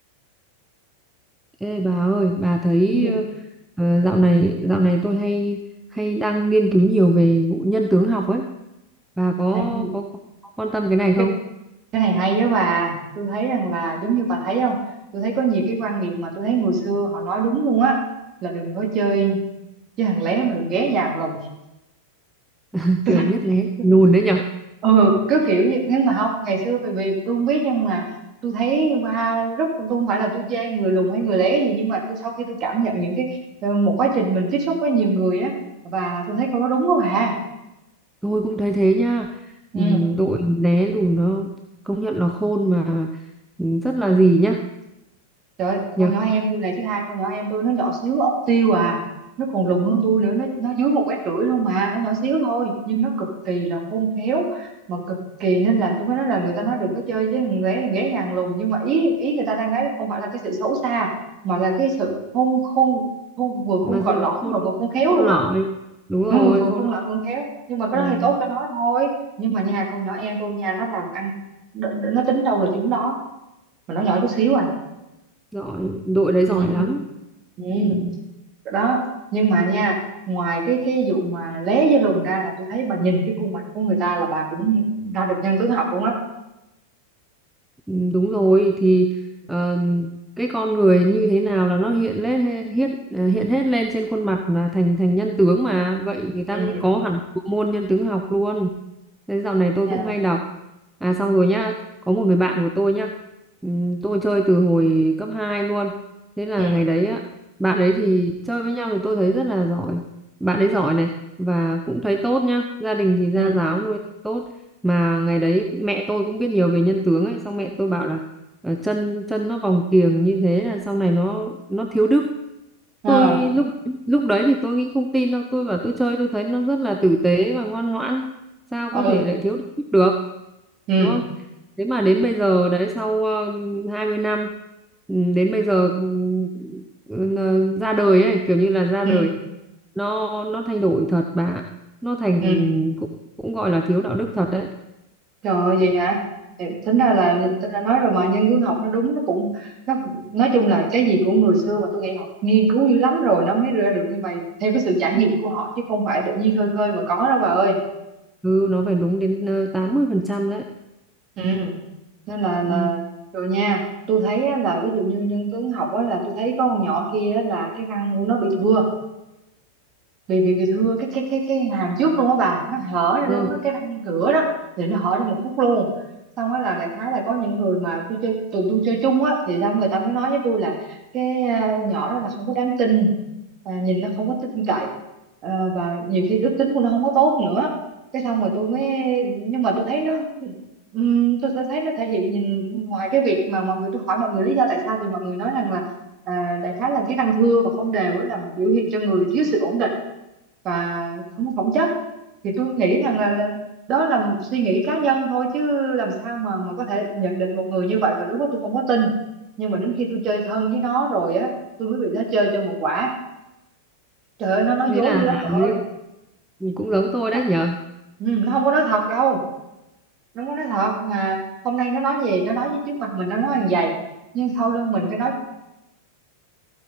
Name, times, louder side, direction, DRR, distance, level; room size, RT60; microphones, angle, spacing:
voice 1, 1.6-3.3 3.8-5.6 5.9-8.5 9.2-10.0 10.6-11.3 22.7-24.5 38.2-39.3 39.7-41.5 41.8-43.1 43.6-44.6 46.0-46.2 63.8-64.7 65.2-65.7 66.1-66.9 67.9-68.4 75.5-77.1 77.8-78.1 87.9-89.1 89.5-90.1 90.4-97.2 97.5-98.7 99.3-100.4 101.0-101.8 102.1-103.1 103.6-105.9 106.4-107.2 107.6-110.0 110.4-114.0 114.2-114.5 114.8-118.2 118.6-122.3 123.1-128.2 128.7-129.6 129.9-130.2 131.0-131.2 131.8-134.5 135.1-136.8 137.1-139.3 140.0-141.6 142.0-143.0 143.4-144.7 155.1-155.2 158.4-160.6 162.7-162.9 173.3-173.5 214.9-215.7 216.6-217.8, right 1 dB, 5° right, 3 dB, 0.8 m, -20 dB
voice 2, 9.5-10.0 11.2-11.3 11.9-14.8 15.1-18.0 18.4-19.4 20.0-21.4 23.1-23.2 23.8-23.9 24.8-28.0 28.4-35.5 35.8-37.4 39.7-40.0 45.6-49.0 49.4-61.1 61.4-63.1 63.4-65.4 66.3-69.1 69.4-71.3 71.7-73.2 73.9-74.7 76.5-76.9 77.6-78.0 78.6-79.0 79.3-80.0 80.3-86.2 96.5-96.8 99.9-100.2 106.6-106.8 113.3-113.6 123.0-123.4 128.9-129.2 130.9-131.2 139.0-139.3 142.4-142.7 145.4-146.2 146.6-157.8 161.4-161.8 162.3-163.0 163.3-168.9 170.3-174.5 174.8-175.9 176.4-183.1 183.6-184.9 185.4-187.7 188.1-190.5 190.9-195.8 196.3-199.9 200.6-201.9 202.4-203.6 203.9-209.1 209.6-211.5 211.8-213.1 214.4-215.8 217.3-217.4 218.2-219.4 220.3-221.4 221.6-223.9 224.3-225.3, right 4 dB, 35° right, 1 dB, 2.7 m, -21 dB
15.0 x 8.5 x 4.0 m, 0.92 s
figure-of-eight pair, 90°, 0 cm